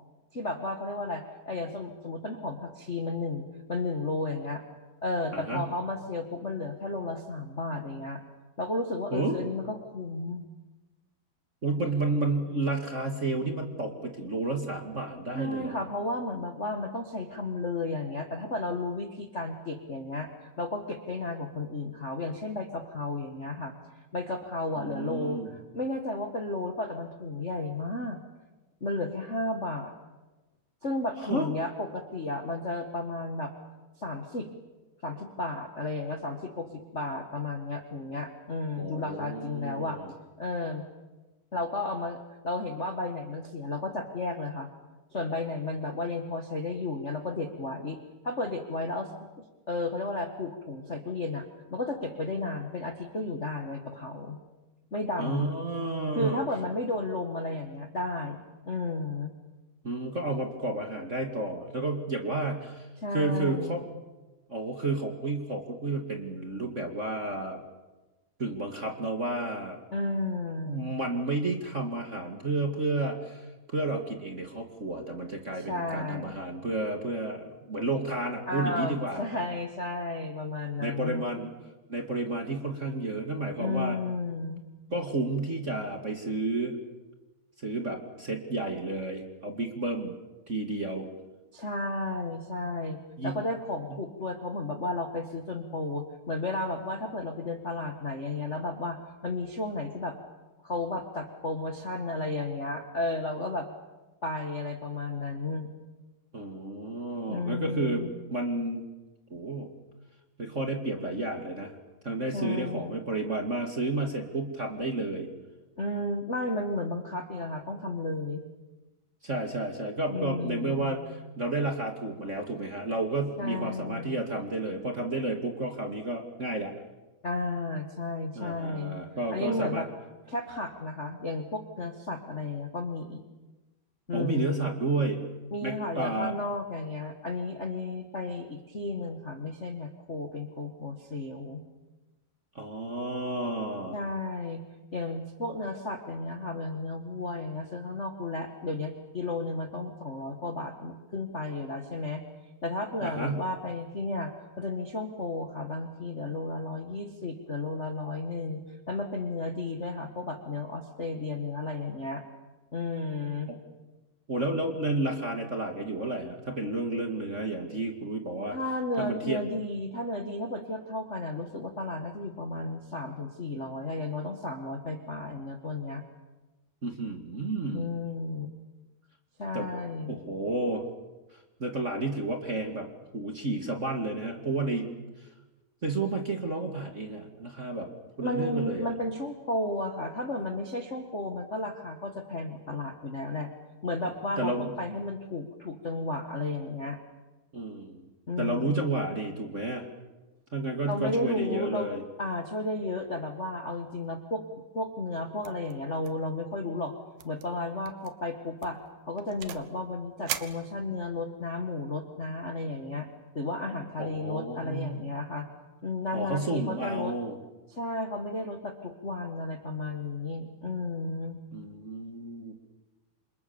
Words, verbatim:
ที่แบบว่าเขาเรียกว่าอะไรเอออย่างสมสมมติต้นหอมผักชีมันหนึ่งมันหนึ่งโลอย่างเงี้ยเออแต่พอเขามาเซลล์ปุ๊บมันเหลือแค่โลละสามบาทอย่างเงี้ยเราก็รู้สึกว่าเอออืมซื้ออันนี้มันก็คุ้มอุ๊ยมันมันมันราคาเซลล์นี่มันตกไปถึงโลละสามบาทได้ใช่เลยเหรอค่ะเพราะว่าเหมือนแบบว่ามันต้องใช้ทำเลยอย่างเงี้ยแต่ถ้าเกิดเรารู้วิธีการเก็บอย่างเงี้ยเราก็เก็บได้นานกว่าคนอื่นเขาอย่างเช่นใบกะเพราอย่างเงี้ยค่ะใบกะเพราอือ่ะเหลือโลมไม่แน่ใจว่าเป็นโลหรือเปล่าแต่มันถุงใหญ่มากมันเหลือแค่ห้าบาท ซึ่งแบบถุงฮะเนี้ยปกติอ่ะมันจะประมาณแบบสามสิบสามสิบบาทอะไรอย่างเงี้ยสามสิบหกสิบบาทประมาณเนี้ยถุงเนี้ยอืมอ๋ดูราคาจริงอแล้วอ่ะเออเราก็เอามาเราเห็นว่าใบไหนมันเสียเราก็จับแยกเลยค่ะส่วนใบไหนมันแบบว่ายังพอใช้ได้อยู่เนี้ยเราก็เด็ดไว้ถ้าเปิดเด็ดไว้แล้วเอาเออเขาเรียกว่าอะไรผูกถุงใส่ตู้เย็นอ่ะมันก็จะเก็บไว้ได้นานเป็นอาทิตย์ก็อยู่ได้ไว้กะเพราไม่ดอ๋อำคือถ้าเปิดมันไม่โดนลมอะไรอย่างเงี้ยได้อืมอืมก็เอามาประกอบอาหารได้ต่อแล้วก็อย่างว่าใชคือคือข้อ่อ๋อคือของอุ้ยของคุณอุ้ยมันเป็นรูปแบบว่ากึ่งบังคับเนอะว่าอืม มันไม่ได้ทำอาหารเพื่อเพื่อเพื่อเรากินเองในครอบครัวแต่มันจะกลายใชเป็นการทำอา่หารเพื่อเพื่อเหมือนโรงทานอ่ะอ่าพูดอย่างนี้ดีกว่า ใช่ใช่ประมาณในนั้นปริมาณในปริมาณที่ค่อนข้างเยอะนั่นหมายคอืวามว่ามก็คุ้มที่จะไปซื้อซื้อแบบเซ็ตใหญ่เลยเอาบิ๊กเบิ้มทีเดียวใช่ใช่แล้วยี่ก็ได้ของถูกด้วยเพราะเหมือนแบบว่าเราไปซื้อจนโปรเหมือนเวลาแบบว่าถ้าเกิดเราไปเดินตลาดไหนอย่างเงี้ยแล้วแบบว่ามันมีช่วงไหนที่แบบเขาแบบจัดโปรโมชั่นอะไรอย่างเงี้ยเออเราก็แบบไปอะไรประมาณนั้นอ๋ออืงั้นก็คือมมันโอ้เป็นข้อได้เปรียบหลายอย่างเลยนะทั้งได้ใช่ ซื้อได้ของในปริมาณมากซื้อมาเสร็จปุ๊บทำได้เลยอืมไม่มันเหมือนบังคับนี่แหละค่ะต้องทำเลยใช่ใช่ใช่ก็อืก็ในเมื่อว่ามเราได้ราคาถูกมาแล้วถูกไหมฮะเราก็ใชมีความสามารถที่่จะทำได้เลยพอทำได้เลยปุ๊บก็คราวนี้ก็ง่ายแหละ อ่าใช่อ่าใช่ก็อันนี้ก็สามารถเหมือนแบบแค่ผักนะคะอย่างพวกเนื้อสัตว์อะไรอย่างเงี้ยก็มีอีกอือ๋อมีเนื้อสัตว์มด้วยมีแม็กอ่าค่ะอย่างข้างนอกอย่างเงี้ยอันนี้อันนี้ไปอีกที่หนึ่งค่ะไม่ใช่แมคโครเป็นโกโฮเซลอ๋อใช่อย่างพวกเนื้อสัตว์อย่างเงี้ยค่ะอย่างเนื้อวัวอย่างเงี้ยซื้อข้างนอกดูแลวเดี๋ยวนี้กิโลหนึ่งมันต้องสองร้อยกว่าบาทขึ้นไปอยู่แล้วใช่ไหมแต่ถ้าเผื่ออ่าฮะแบบว่าไปที่เนี่ยมันจะมีช่วงโปรค่ะบางทีเหลือโลละร้อยยี่สิบเหลือโลละร้อยหนึ่งแล้วมันเป็นเนื้อดีด้วยค่ะพวกแบบเนื้อออสเตรเลียเนื้ออะไรอย่างเงี้ยอืม โอ้แล้วแล้วในราคาในตลาดกันอยู่เท่าไหร่ฮะถ้าเป็นเรื่องเรื่องเนื้ออย่างที่คุณรุ้ยบอกว่าถ้าเนื้อถ้ามันเทียบเนื้อดีถ้าเนื้อดีถ้าเกิดเทียบเท่ากันอ่ะรู้สึกว่าตลาดน่าจะอยู่ประมาณสามถึงสี่ร้อยอะอย่างน้อยต้องสามร้อยไปปลายๆเนื้อตัวเนี้ยอือหืออืมใชแต่โอ้่โหในตลาดนี่ถือว่าแพงแบบหูฉีกสะบั้นเลยนะฮะเพราะว่าในในซูเปอร์มาร์เก็ตเขาร้อยกว่าบาทเองอะราคาแบบคนละมันเรื่องกันเลยอะมันเป็นช่วงโปรอะค่ะถ้าเกิดมันไม่ใช่ช่วงโปรมันก็ราคาก็จะแพงกว่าตลาดอยู่แล้วแหละเหมือนแบบว่าแต่เราเราต้องไปให้มันถูกถูกจังหวะอะไรอย่างเงี้ยอืมอืแต่เรารู้จังหวะม ดีถูกไหมถ้างั้นก็เราก็ช่วยได้ไม่ได้รู้เราเยอะเลยอ่าช่วยได้เยอะแต่แบบว่าเอาจริงๆแล้วพวกพวกเนื้อพวกอะไรอย่างเงี้ยเราเราไม่ค่อยรู้หรอกเหมือนประมาณว่าพอไปปุ๊บอะเขาก็จะมีแบบว่าวันนี้จัดโปรโมชั่นเนื้อลดนะหมูลดนะอะไรอย่างเงี้ยหรือว่าอาหารทะอ๋เลลดอะไรออย่างเงี้ยค่ะอืมนาอ๋อเขาสุ่มนๆทีเขาจะเอาลดใช่เขาไม่ได้ลดแบบทุกวันอะไรประมาณนี้อืมอืม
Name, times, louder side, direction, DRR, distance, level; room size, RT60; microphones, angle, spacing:
voice 1, 0.3-4.6 5.0-8.2 8.6-10.5 15.3-23.7 24.1-28.2 28.8-29.9 30.8-33.5 34.0-34.5 35.0-40.0 40.4-40.8 41.5-44.7 45.1-48.0 48.2-51.4 51.7-54.4 54.9-55.5 56.1-59.3 63.0-63.8 69.9-70.8 75.6-76.4 78.5-81.2 83.6-84.6 91.5-93.0 93.2-100.2 100.6-103.7 104.2-105.7 107.3-108.1 112.3-113.0 115.8-118.4 120.1-121.0 123.4-124.2 127.2-129.0 129.3-129.9 130.3-133.2 134.1-134.6 135.5-141.6 143.9-144.6 144.9-152.2 152.6-162.2 162.7-163.5 168.5-176.0 177.7-178.5 179.4-180.2 188.2-193.5 193.8-197.0 198.3-199.0 200.9-201.9 202.2-204.4 204.7-207.0 207.2-208.8 209.0-213.1 213.3-215.5 215.8-217.1 217.7-221.4, left 2 dB, 55° left, 4 dB, 0.8 m, -33 dB
voice 2, 5.3-5.7 9.1-9.4 11.6-15.8 24.8-25.5 31.3-31.5 38.8-40.1 55.2-56.4 59.8-62.9 63.1-63.8 64.5-67.6 68.4-69.8 70.6-79.2 80.8-81.5 81.9-84.0 84.9-86.8 87.6-90.1 90.5-91.1 93.2-93.4 106.3-108.9 109.3-109.7 110.4-111.7 112.0-115.3 119.2-126.7 128.3-129.9 134.1-135.2 135.6-136.3 142.5-144.0 153.0-153.4 163.5-163.6 164.3-168.6 169.0-169.4 176.8-177.9 179.5-179.7 180.1-180.8 181.6-182.9 183.1-184.9 185.8-187.9 188.2-188.9 194.4-194.7 197.5-198.1 198.4-199.9 200.5-202.0 214.0-215.0 216.1-217.3 221.5-222.6, right 2 dB, 25° right, 4 dB, 1.6 m, -31 dB
sound 1, 205.4-205.7 206.0-206.3 206.6-206.7 207.2-207.5 207.9-208.1 208.6-209.7 210.3-211.3, right 11 dB, 75° right, 2.9 m, -39 dB
28.0 x 27.5 x 7.2 m, 1.1 s
omnidirectional pair, 4.4 m